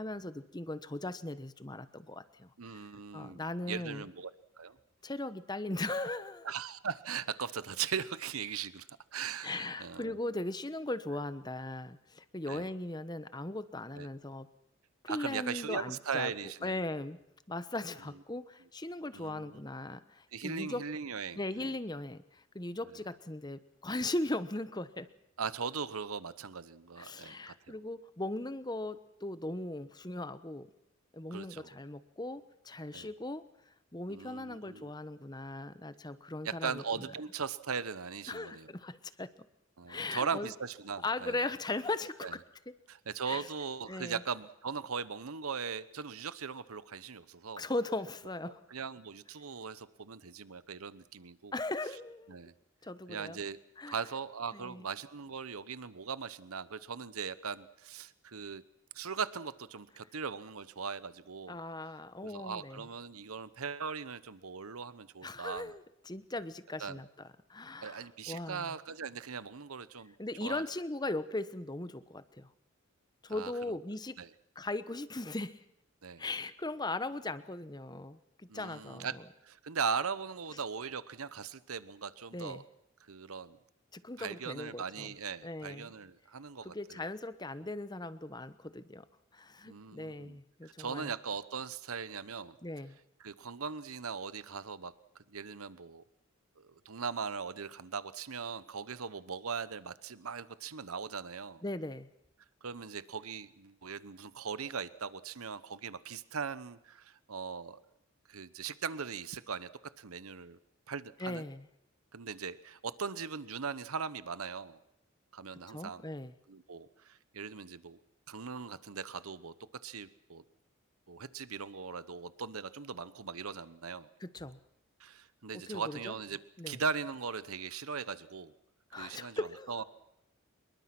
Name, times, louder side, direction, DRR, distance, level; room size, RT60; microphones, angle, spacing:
voice 1, 0.0-4.0 5.0-6.5 9.4-14.5 15.0-16.3 16.6-17.2 17.5-20.8 21.4-25.1 27.0-30.7 31.1-33.4 33.9-37.1 38.3-39.3 39.9-40.5 41.0-42.4 43.3-43.5 43.9-44.2 47.6-48.6 51.5-52.4 52.8-53.4 53.8-54.0 54.5-54.8 61.5-62.9 65.2-67.1 67.5-68.7 70.2-72.5 73.2-74.2 74.5-75.6 76.2-79.2 82.3-82.6 83.9-85.1 85.4-85.9 86.6-89.0 89.3-91.1 92.6-93.0 101.6-102.1 111.2-111.6 115.5-116.3 124.2-124.6 125.7-126.2 126.6-126.8 128.9-129.7, left 2 dB, 20° left, 13 dB, 1.1 m, -39 dB
voice 2, 2.6-4.3 4.6-4.8 6.4-10.2 12.5-12.7 14.0-14.1 15.1-16.8 19.1-19.6 20.3-21.7 25.4-27.7 31.3-31.7 32.9-33.1 34.1-34.9 36.4-38.7 39.8-41.4 42.2-42.3 42.9-47.7 48.7-51.5 52.3-52.5 53.1-53.6 53.9-58.6 58.9-61.6 62.2-65.7 66.8-67.0 67.8-70.1 70.4-70.6 73.3-73.5 74.2-74.3 76.0-76.2 78.5-79.1 79.4-82.6 83.1-83.6 84.2-87.0 89.7-92.6 93.2-94.9 95.3-96.0 96.6-101.6 102.6-107.8 108.3-109.7 110.0-110.6 110.9-111.5 112.1-114.8 115.3-116.1 116.5-118.0 118.3-119.5 119.8-120.4 121.1-124.1 125.0-126.4 126.7-128.5 128.9-129.8, right 6 dB, 85° right, 16 dB, 1.0 m, -39 dB
26.0 x 22.5 x 6.0 m, 0.82 s
head